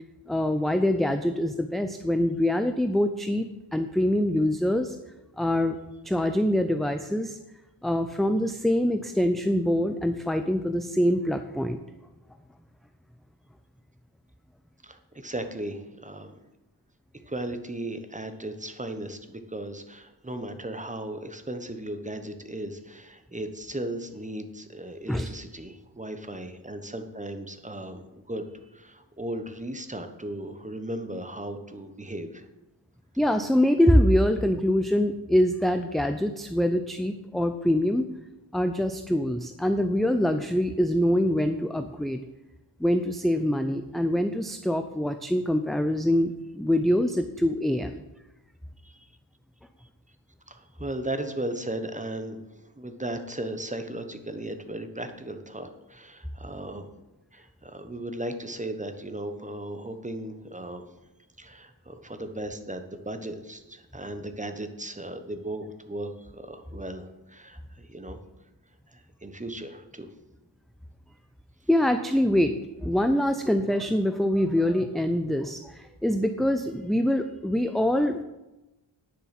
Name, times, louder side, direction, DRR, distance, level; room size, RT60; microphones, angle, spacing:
voice 1, 0.3-5.0 5.4-5.8 6.0-7.4 7.8-11.8 25.1-25.3 33.2-38.1 38.5-42.2 42.8-48.0 71.7-78.2, left 1 dB, ahead, 7 dB, 0.4 m, -24 dB
voice 2, 14.8-16.4 17.3-28.5 28.7-32.5 48.8-49.1 49.8-49.9 50.5-56.9 57.3-60.8 61.4-68.2 68.9-70.1, right 1 dB, 15° right, 8 dB, 1.1 m, -36 dB
9.9 x 6.8 x 5.9 m, 1.0 s
wide cardioid pair, 70°, 47 cm